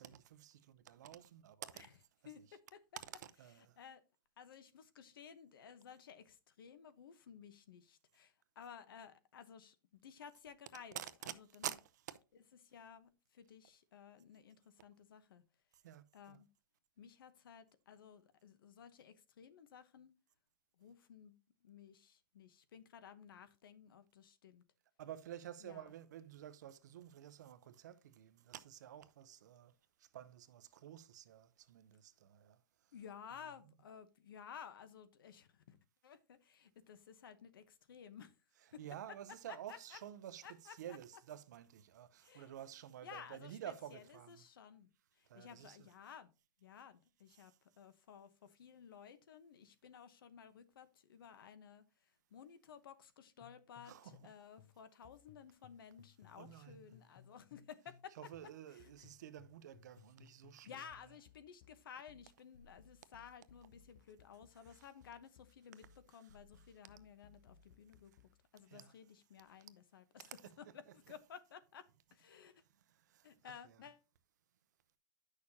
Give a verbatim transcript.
wenn ich fünfzig Kilometer laufen, aber weiß nicht. äh, äh, also ich muss gestehen, äh, solche Extreme rufen mich nicht. Aber äh, also dich hat es ja gereizt. Also dann ist es ja für dich äh, eine interessante Sache. Ja. Äh, ja. Mich hat es halt, also, also solche extremen Sachen rufen mich nicht. Ich bin gerade am Nachdenken, ob das stimmt. Aber vielleicht hast du ja, ja mal, wenn, wenn du sagst, du hast gesungen, vielleicht hast du ja mal ein Konzert gegeben. Das ist ja auch was äh, Spannendes und was Großes ja zumindest da, ja. Ja, äh, ja, also ich, das ist halt nicht extrem. Ja, aber es ist ja auch schon was Spezielles, das meinte ich. Oder du hast schon mal ja, deine also Lieder vorgetragen. Ist es schon. Ich habe, ja, ja, ich habe äh, vor, vor vielen Leuten, ich bin auch schon mal rückwärts über eine Monitorbox gestolpert, oh. äh, vor Tausenden von Menschen, auch oh schön. Also ich hoffe, äh, es ist dir dann gut ergangen und nicht so schlimm. Ja, also ich bin nicht gefallen. Ich bin, also es sah halt nur ein bisschen blöd aus, aber es haben gar nicht so viele mitbekommen, weil so viele haben ja gar nicht auf die Bühne geguckt. Also ja. Das rede ich mir ein, deshalb ist das so. äh, ja.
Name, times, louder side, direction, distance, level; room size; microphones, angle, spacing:
voice 1, 0.0-1.7 2.2-2.6 3.0-3.8 10.9-11.3 11.6-12.2 15.8-16.4 25.0-29.7 30.0-32.6 33.7-33.8 38.5-44.4 45.3-45.9 47.3-47.5 53.8-54.3 56.3-56.9 58.1-61.2 64.6-64.9 66.1-66.3 66.6-66.7 68.7-69.0 70.2-71.2 73.1-73.9, right 11 dB, 50° right, 0.6 m, -51 dB
voice 2, 2.2-2.8 3.8-4.0 4.4-11.0 11.2-11.8 12.6-15.4 16.1-16.5 17.0-20.1 20.8-24.6 25.6-25.9 32.9-35.8 36.0-38.4 38.7-39.2 39.5-40.0 40.4-41.0 42.2-42.5 43.0-44.9 45.1-46.3 46.6-58.2 58.7-59.1 60.6-68.1 68.5-70.3 70.6-71.9 72.1-72.6 73.2-74.0, left 7 dB, 70° left, 1.0 m, -56 dB
sound 1, 53.4-54.3 54.6-58.1 58.3-68.4, left 7 dB, 25° left, 0.3 m, -64 dB
9.8 x 6.4 x 2.8 m
supercardioid pair, 180°, 12 cm